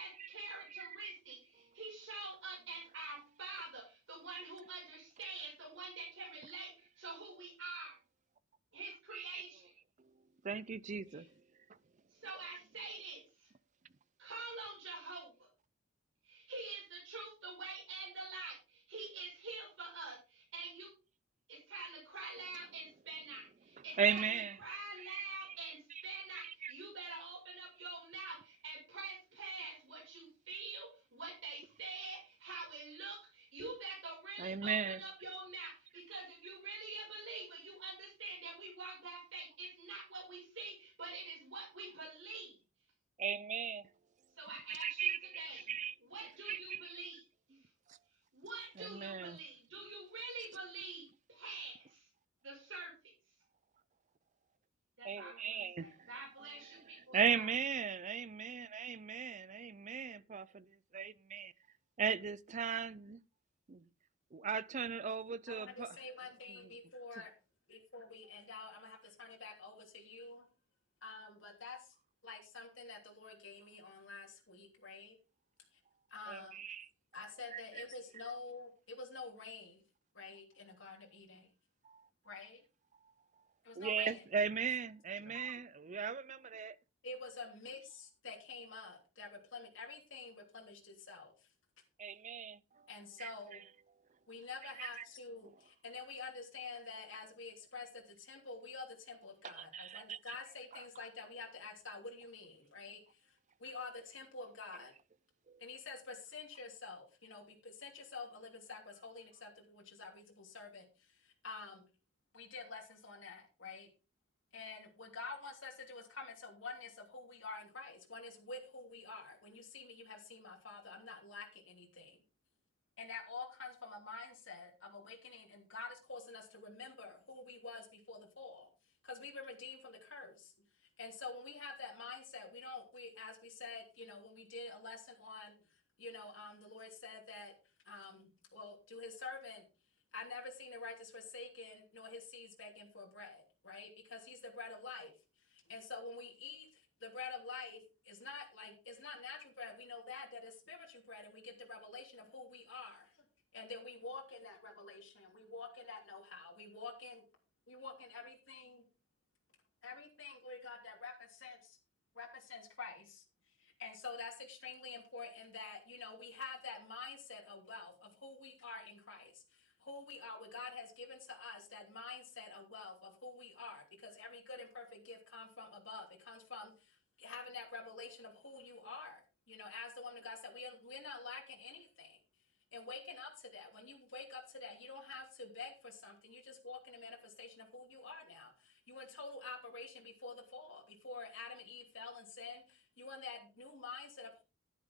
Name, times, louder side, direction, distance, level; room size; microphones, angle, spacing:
voice 1, 0.0-8.0 8.7-9.7 11.1-11.3 12.1-13.5 14.2-15.3 16.2-20.9 21.5-42.6 44.4-45.6 46.0-47.2 47.6-47.7 48.3-52.1 52.4-53.1 55.0-57.5, right 3 dB, 85° right, 5.9 m, -47 dB
voice 2, 10.4-11.3 24.0-24.6 25.0-25.2 26.4-26.7 34.4-35.0 43.2-43.9 44.7-45.4 45.7-45.9 46.5-46.9 47.9-48.0 48.8-49.4 55.0-56.1 57.1-61.5 62.0-63.2 64.3-66.0 76.3-76.9 77.5-77.6 81.8-82.0 83.8-86.7 92.0-92.6 93.2-93.3 94.8-94.9 99.4-100.4 100.7-100.8 105.5-105.6, right 7 dB, 40° right, 0.5 m, -37 dB
voice 3, 65.5-67.3 67.7-70.5 71.0-71.9 72.2-75.2 76.1-76.7 77.1-79.8 80.1-81.5 82.2-82.6 83.6-84.2 85.2-85.5 87.0-91.5 92.9-93.6 94.3-103.3 103.6-104.9 105.6-111.8 112.3-113.9 114.5-122.2 123.0-128.7 129.0-130.5 131.0-135.5 136.0-137.5 137.8-139.6 140.1-145.1 145.5-153.1 153.5-157.2 157.7-158.8 159.8-161.8 162.1-163.2 163.6-179.2 179.5-182.2 182.7-194.4, left 4 dB, 75° left, 3.1 m, -48 dB
11.0 x 10.5 x 3.7 m
head